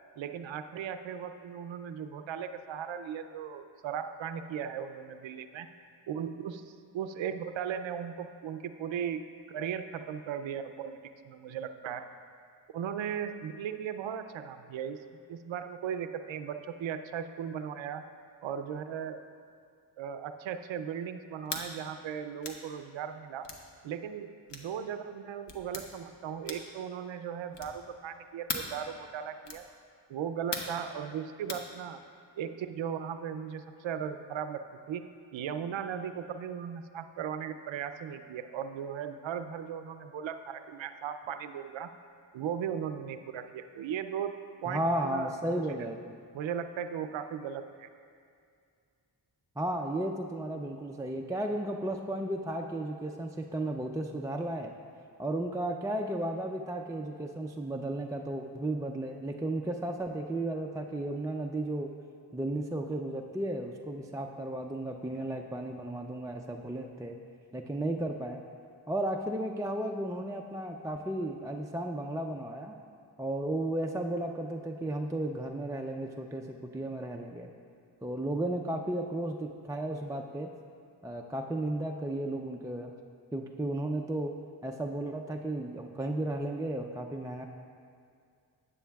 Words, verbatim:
लेकिन आखिरी आखिरी वक्त में उन्होंने जो घोटाले का सहारा लिया, जो शराब कांड किया है उन्होंने दिल्ली में, उन उस उस एक घोटाले ने उनको उनकी पूरी करियर खत्म कर दिया पॉलिटिक्स में, मुझे लगता है। उन्होंने दिल्ली के लिए बहुत अच्छा काम किया, इस इस बार में कोई दिक्कत नहीं, बच्चों के लिए अच्छा स्कूल बनवाया और जो है अ, अच्छे अच्छे बिल्डिंग्स बनवाए जहाँ पे लोगों को रोजगार मिला। लेकिन दो जगह मैं उनको गलत समझता हूँ। एक तो उन्होंने जो है दारू का कांड किया, जो दारू घोटाला किया, वो गलत था। और दूसरी बात ना, एक चीज जो वहां पे मुझे सबसे ज्यादा खराब लगती थी, यमुना नदी को कभी उन्होंने साफ करवाने का प्रयास ही नहीं किया। और जो है घर घर जो उन्होंने बोला था कि मैं साफ पानी दूंगा, वो भी उन्होंने नहीं पूरा किया। तो ये दो पॉइंट हाँ हाँ, सही मुझे बोला है। मुझे लगता है कि वो काफी गलत है। हाँ, ये तो तुम्हारा बिल्कुल सही है। क्या है कि उनका प्लस पॉइंट भी था कि एजुकेशन सिस्टम में बहुत ही सुधार लाए, और उनका क्या है कि वादा भी था कि एजुकेशन सु- बदलने का, तो वो भी बदले। लेकिन उनके साथ साथ एक भी वादा था कि यमुना नदी जो दिल्ली से होकर गुजरती है उसको भी साफ करवा दूंगा, पीने लायक पानी बनवा दूंगा, ऐसा बोले थे, लेकिन नहीं कर पाए। और आखिरी में क्या हुआ कि उन्होंने अपना काफ़ी आलीशान बंगला बनवाया, और वो ऐसा बोला करते थे कि हम तो एक घर में रह लेंगे, छोटे से कुटिया में रह लेंगे। तो लोगों ने काफ़ी आक्रोश दिखाया उस बात पे, काफ़ी निंदा करी है लोग उनके, क्योंकि उन्होंने तो ऐसा बोल रहा था कि अब कहीं भी रह लेंगे और काफ़ी महंगा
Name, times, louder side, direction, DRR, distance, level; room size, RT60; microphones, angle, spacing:
voice 1, 0.2-5.7 6.1-9.2 9.5-12.0 12.7-15.0 15.3-18.0 18.4-19.2 20.0-23.5 23.8-29.7 30.1-32.0 32.4-41.9 42.3-44.3 44.6-45.6 46.3-47.9, right 8 dB, 90° right, 9 dB, 0.5 m, -37 dB
sound 1, 21.4-21.7 22.4-22.6 23.4-23.6 24.5-24.7 25.5-25.9 26.4-26.8 27.5-27.8 28.5-28.8 29.4-29.7 30.5-30.8 31.5-31.7, left 3 dB, 70° left, 1.0 m, -38 dB
voice 2, 44.7-46.2 49.6-54.7 55.2-61.9 62.3-67.2 67.5-68.4 68.9-72.8 73.2-77.5 78.0-80.5 81.0-82.9 83.3-84.3 84.6-87.4, right 1 dB, 10° right, 1 dB, 0.3 m, -34 dB
12.5 x 8.4 x 2.3 m, 2.3 s
cardioid pair, 65°, 45 cm